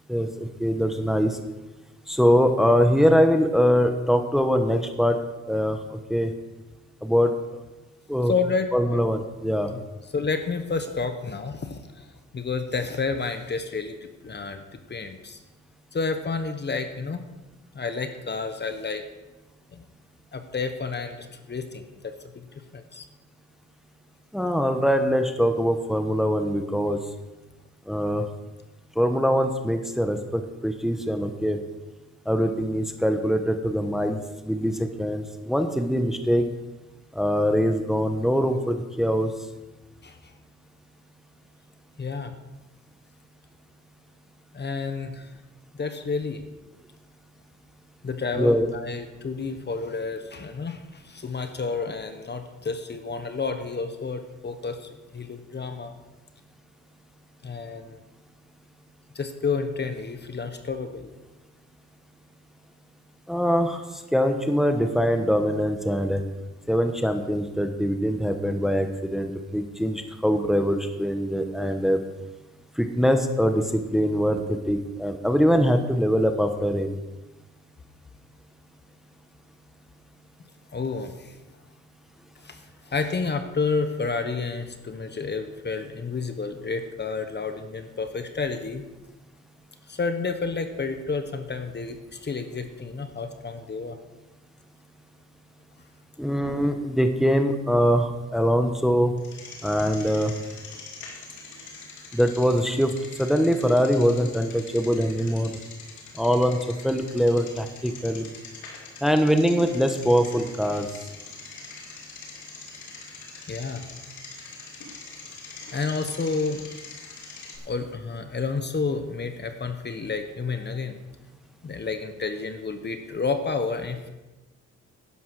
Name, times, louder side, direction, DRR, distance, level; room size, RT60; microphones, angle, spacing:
voice 1, 0.1-1.4 2.1-5.2 5.5-6.3 7.0-7.3 8.1-8.3 8.7-9.7 24.3-27.0 27.9-28.3 29.0-31.6 32.3-34.2 34.5-36.5 37.1-39.3 48.3-48.7 63.3-63.8 64.1-66.2 66.7-72.0 72.8-76.9 96.2-99.1 99.6-100.3 102.1-102.9 103.2-105.5 106.2-106.6 106.8-108.3 109.0-110.9, equal, ahead, 6 dB, 1.1 m, -23 dB
voice 2, 8.3-9.0 9.7-9.8 10.1-12.1 12.3-14.0 14.2-14.6 14.9-15.4 15.9-17.2 17.7-19.0 19.7-19.8 20.3-22.1 22.7-23.0 40.0-40.3 42.0-42.3 44.5-45.3 45.7-46.4 48.0-56.0 57.4-58.0 59.1-61.1 80.7-81.4 82.4-82.6 82.9-88.8 89.9-94.0 113.5-113.8 115.7-116.6 117.7-121.0 121.6-124.1, left 4 dB, 35° left, 8 dB, 1.2 m, -30 dB
Bicycle, 99.2-117.6, left 4 dB, 85° left, 2.6 m, -43 dB
11.5 x 10.0 x 4.9 m, 1.1 s
cardioid pair, 70°, 29 cm